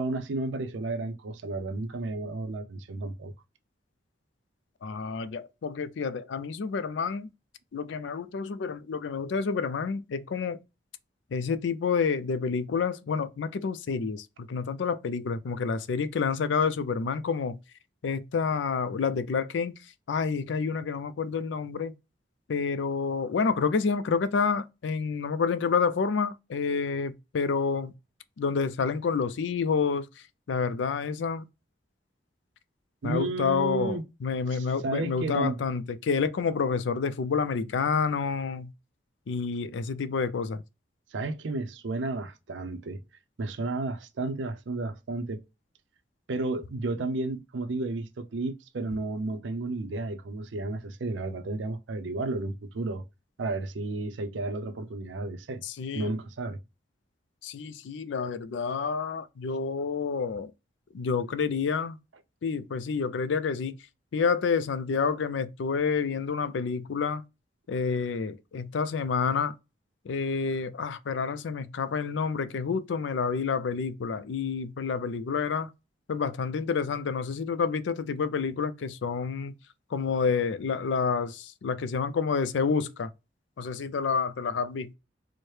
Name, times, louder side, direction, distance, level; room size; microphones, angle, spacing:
voice 1, 0.0-3.3 33.0-34.0 34.5-35.6 41.1-43.0 43.4-45.4 46.3-53.0 53.4-55.6 55.9-56.6, right 2 dB, 85° right, 0.5 m, -32 dB
voice 2, 4.8-7.3 7.7-10.6 11.3-17.6 18.0-19.7 20.1-21.9 22.5-27.9 28.4-30.1 30.5-31.4 33.0-38.7 39.3-40.6 55.6-56.1 57.4-60.5 60.9-62.0 62.4-63.8 64.1-67.2 67.7-69.5 70.1-75.7 76.1-79.5 79.9-83.1 83.6-84.9, left 5 dB, 80° left, 0.4 m, -29 dB
4.5 x 2.1 x 3.1 m
head